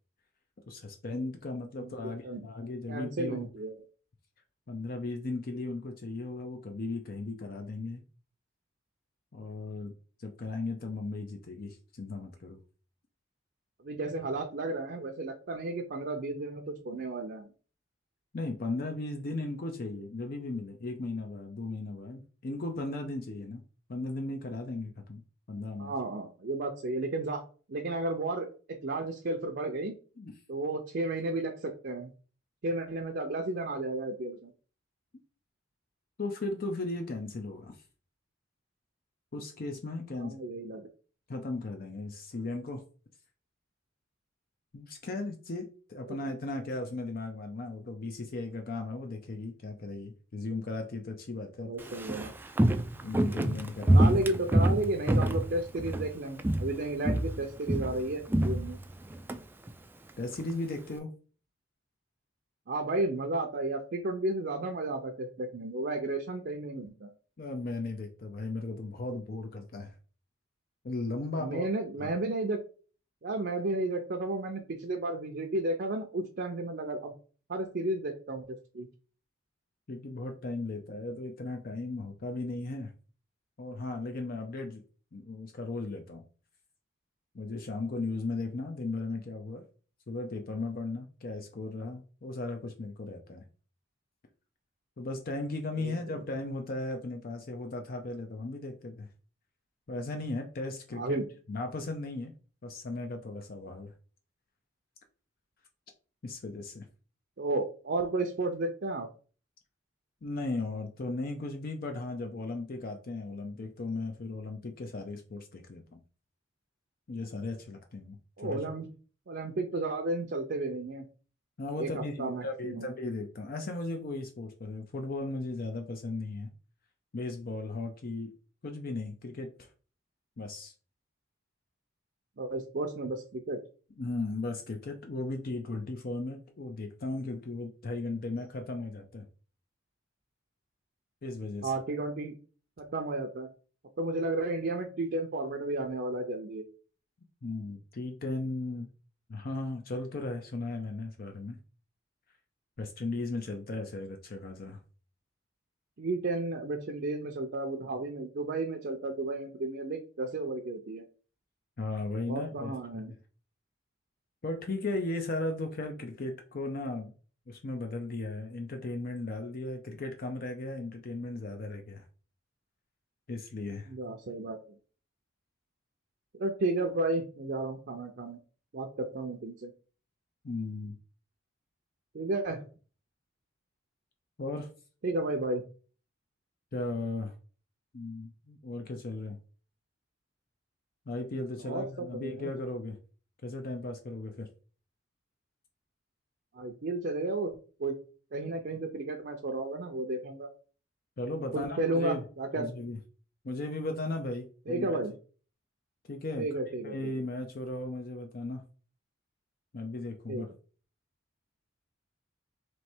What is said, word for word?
तो सस्पेंड का मतलब तो आगे आगे जब भी हो, पंद्रह बीस दिन के लिए उनको चाहिए होगा, वो कभी भी कहीं भी करा देंगे। और जब कराएंगे तब मुंबई जीतेगी, चिंता मत करो। अभी जैसे हालात लग रहे हैं वैसे लगता नहीं है कि पंद्रह बीस दिन में कुछ होने वाला है। नहीं, पंद्रह बीस दिन इनको चाहिए, जब भी मिले, एक महीना बाद, दो महीना बाद, इनको पंद्रह दिन चाहिए ना, पंद्रह दिन में ही करा देंगे खत्म, पंद्रह हाँ मैच। हाँ, ये बात सही है, लेकिन जा, लेकिन अगर वॉर एक लार्ज स्केल पर बढ़ गई तो वो छह महीने भी लग सकते हैं। छह महीने में तो अगला सीजन आ जाएगा आईपीएल का। तो फिर तो फिर ये कैंसिल होगा, उस केस में हाँ कैंसिल, यही लग खत्म कर देंगे इस सीजन को। खैर जे अपना इतना क्या उसमें दिमाग मारना, वो तो बीसीसीआई का काम है, वो देखेगी क्या करेगी। रिज्यूम कराती है तो अच्छी बात है, वही सही है। करा लेगी तो करा लेगी, नहीं तो हम लोग टेस्ट सीरीज देख लेंगे। अभी तो इंग्लैंड की टेस्ट सीरीज आ रही है। टेस्ट सीरीज भी देखते हो? हाँ भाई, मजा आता है यार, टी ट्वेंटी से ज्यादा मजा आता है टेस्ट देखने में, वो एग्रेशन कहीं नहीं मिलता। अ, मैं नहीं देखता भाई, मेरे को तो बहुत बोर करता है, लंबा बहुत मैंने होता मैं है। भी नहीं देख यार, मैं भी नहीं देखता था वो। मैंने पिछले बार बीजेटी देखा था ना, उस टाइम से मैं लगा, अब हर सीरीज देखता हूँ टेस्ट की। क्योंकि बहुत टाइम लेता है, तो इतना टाइम होता भी नहीं है। और हाँ, लेकिन मैं अपडेट उसका रोज लेता हूँ। मुझे शाम को न्यूज़ में देखना दिन भर में क्या हुआ, सुबह पेपर में पढ़ना क्या स्कोर रहा, वो सारा कुछ मेरे को रहता है। तो बस टाइम की कमी है, जब टाइम होता है अपने पास, से होता था पहले तो हम भी देखते थे। तो ऐसा नहीं है टेस्ट अभी क्रिकेट नापसंद नहीं है, बस समय का थोड़ा सा अभाव है, इस वजह से। तो और कोई स्पोर्ट्स देखते हैं आप? नहीं, और तो नहीं कुछ भी, बट हाँ जब ओलंपिक आते हैं, ओलंपिक तो मैं फिर ओलंपिक के सारे स्पोर्ट्स देख लेता हूँ, मुझे सारे अच्छे लगते हैं छोटे छोटे। ओलम ओलंपिक तो ज्यादा दिन चलते भी नहीं है, हाँ वो एक तभी हफ्ता तभी मैक्सिमम। तभी देखता हूँ। ऐसे मुझे कोई स्पोर्ट्स पसंद है, फुटबॉल मुझे ज़्यादा पसंद नहीं है, बेसबॉल, हॉकी, कुछ भी नहीं, क्रिकेट बस। और स्पोर्ट्स में बस क्रिकेट। हम्म बस क्रिकेट, वो भी टी ट्वेंटी फॉर्मेट, वो देखता हूँ क्योंकि वो ढाई घंटे में ख़त्म हो जाता है, इस वजह हाँ, से। टी ट्वेंटी खत्म हो जाता है। अब तो मुझे लग रहा है इंडिया में टी टेन फॉर्मेट भी आने वाला है जल्दी। हम्म टी टेन, हाँ चल तो रहा है, सुना है मैंने इस बारे में, वेस्ट इंडीज़ में चलता है शायद अच्छा खासा। टी टेन वेस्ट इंडीज में चलता है, अबू धाबी में, दुबई में चलता है। दुबई में प्रीमियर लीग दस ओवर की होती है। हाँ वही ना, और कहाँ वेस्ट है? इंडीज। पर ठीक है, ये सारा तो खैर क्रिकेट को ना उसमें बदल दिया है, इंटरटेनमेंट डाल दिया है, क्रिकेट कम रह गया, इंटरटेनमेंट ज़्यादा रह गया, इसलिए। हाँ, सही बात है। चलो ठीक है भाई, मैं जा रहा हूँ खाना खाने, बात करता हूँ तुमसे। हम्म ठीक है। और ठीक है भाई, बाय। क्या, हम्म, और क्या चल रहा है? आईपीएल तो चला और सब गया, अभी बढ़िया क्या है। करोगे, कैसे टाइम पास करोगे फिर? आईपीएल चलेगा, वो कोई कहीं ना कहीं तो क्रिकेट मैच हो रहा होगा ना, वो देखूंगा, चलो खुद बताना मुझे, खेलूंगा क्या क्या। मुझे भी मुझे भी बताना भाई कोई ठीक है भाई, मैच। ठीक है, ठीक है, कहीं ठीक है, ठीक कहीं है, मैच हो रहा हो मुझे बताना, मैं भी देखूंगा। ठीक।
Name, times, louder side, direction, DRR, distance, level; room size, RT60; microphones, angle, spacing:
voice 1, 0.7-3.5 4.7-8.0 9.3-9.9 10.2-12.6 18.3-23.6 23.9-25.2 25.5-25.9 30.2-30.3 36.2-37.8 39.3-40.4 41.3-42.8 44.7-51.7 53.0-54.1 60.2-61.1 67.4-69.9 70.8-71.7 72.0-72.1 79.9-82.9 83.6-84.8 85.1-86.2 87.3-89.6 90.1-93.5 95.0-99.1 99.9-101.2 101.5-102.3 102.6-103.9 106.2-106.9 110.2-116.0 117.1-118.6 121.6-126.5 127.1-128.3 128.6-129.7 130.4-130.7 134.0-139.3 141.2-141.7 147.4-148.9 149.3-151.6 152.8-154.8 161.8-162.7 164.4-167.1 167.5-172.0 173.3-173.9 180.4-181.0 184.4-184.7 186.7-187.3 187.9-189.4 191.1-193.0 193.4-194.5 201.2-202.2 202.6-203.0 203.4-205.0 206.1-206.6 206.8-208.6 209.7-210.5, left 2 dB, 50° left, 5 dB, 0.5 m, -36 dB
voice 2, 1.8-2.5 2.9-3.8 13.8-17.5 25.8-27.4 27.7-28.5 28.8-29.9 30.5-32.1 32.6-34.5 40.1-40.9 46.1-46.2 51.6-52.3 53.9-58.8 62.7-67.1 71.4-72.6 73.2-77.1 77.5-78.9 95.7-96.2 100.9-101.3 107.4-109.1 118.4-118.9 119.3-121.0 121.8-122.9 132.4-133.6 141.6-142.3 142.8-143.5 144.0-146.6 156.0-161.0 162.3-163.1 173.9-174.6 176.3-178.4 178.7-179.7 182.1-182.6 185.0-185.6 191.6-192.5 196.5-197.5 197.8-198.0 198.3-200.5 201.5-202.7 204.7-205.1 206.4-207.1 210.3-210.4, right 2 dB, 60° right, 3 dB, 0.6 m, -33 dB
Walk footsteps, 51.8-56.1 56.4-56.8 57.0-59.4 59.7-59.8, right 1 dB, 10° right, 0.3 m, -26 dB
3.2 x 3.1 x 4.3 m, 0.38 s
head